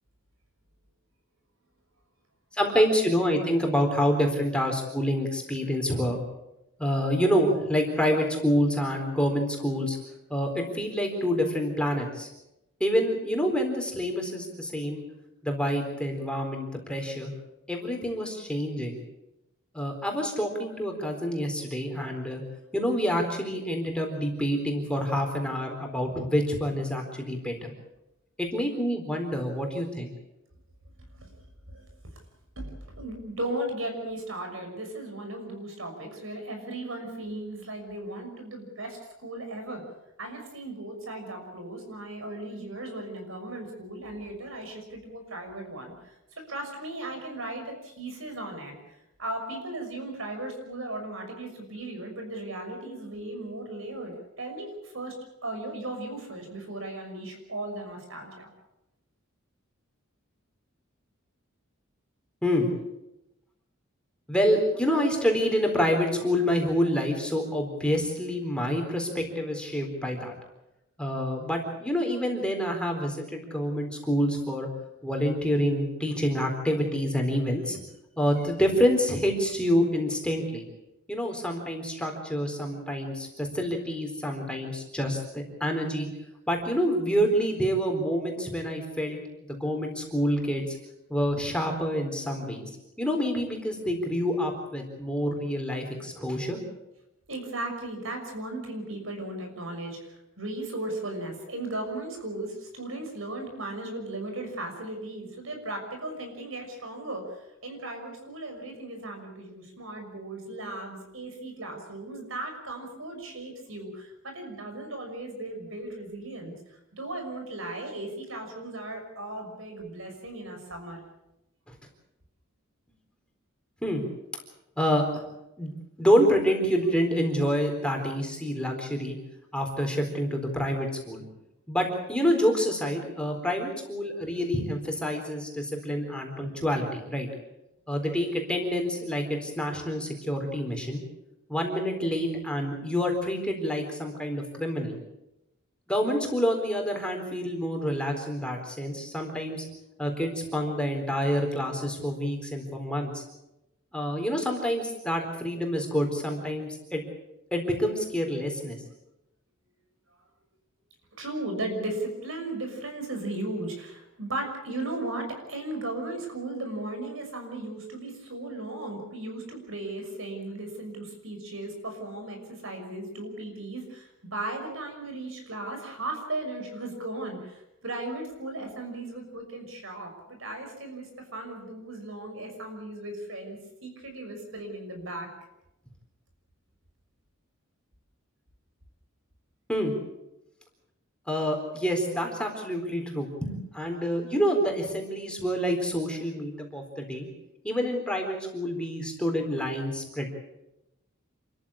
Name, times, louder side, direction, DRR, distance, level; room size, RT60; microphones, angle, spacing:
voice 1, 2.5-6.2 6.8-10.0 10.3-12.3 12.8-15.0 15.4-17.3 17.7-19.0 19.7-22.4 22.7-27.7 28.4-30.1 62.4-62.7 64.3-70.3 71.0-74.7 75.0-77.8 78.2-80.6 81.1-86.1 86.5-89.2 89.5-90.6 91.1-92.7 93.0-96.6 121.7-121.8 123.8-124.0 124.8-125.2 125.6-125.7 126.0-129.2 129.5-131.2 131.7-137.3 137.9-141.0 141.5-145.0 145.9-149.6 150.0-153.2 153.9-157.0 157.5-158.8 189.7-189.9 191.3-197.3 197.6-200.3, equal, 5° left, 1 dB, 4.0 m, -27 dB
voice 2, 32.6-39.8 40.2-46.1 46.5-48.7 49.2-55.1 55.4-58.5 97.3-107.2 107.6-116.5 116.9-121.0 161.2-172.4 172.6-185.3, right 2 dB, 70° right, 4 dB, 6.2 m, -36 dB
28.0 x 14.0 x 8.7 m, 0.91 s
head